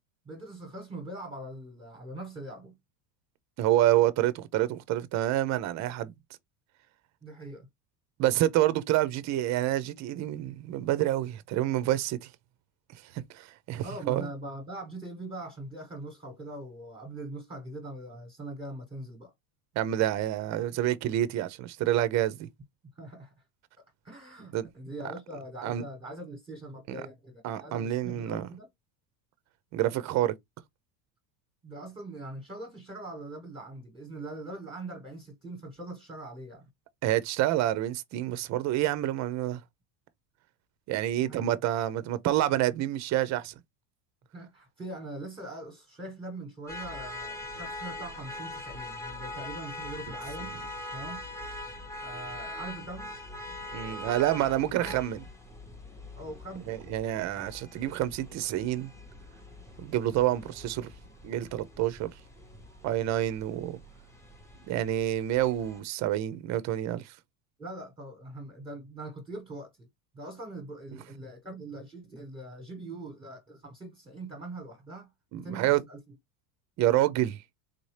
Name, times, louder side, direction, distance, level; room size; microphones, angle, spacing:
voice 1, 0.2-2.8 7.2-7.7 13.8-19.3 23.0-23.3 24.0-28.7 31.6-36.6 41.2-41.6 44.3-50.6 50.9-51.2 52.0-53.1 54.8-54.9 56.2-56.7 67.6-69.9 70.1-75.1 75.4-76.0, right 2 dB, 10° right, 1.2 m, -42 dB
voice 2, 3.6-6.1 8.2-12.3 13.1-14.3 19.8-22.5 24.5-24.7 25.6-25.8 26.9-27.0 27.4-28.5 29.7-30.3 37.0-39.6 40.9-43.5 53.7-55.2 56.7-58.9 59.8-60.9 61.2-62.1 62.8-63.8 64.7-67.1 75.3-75.8 76.8-77.4, right 13 dB, 35° right, 0.5 m, -28 dB
A nice day for a turkish wedding, 46.7-65.8, left 1 dB, 5° left, 0.7 m, -43 dB
3.9 x 2.7 x 3.2 m
supercardioid pair, 120°, 49 cm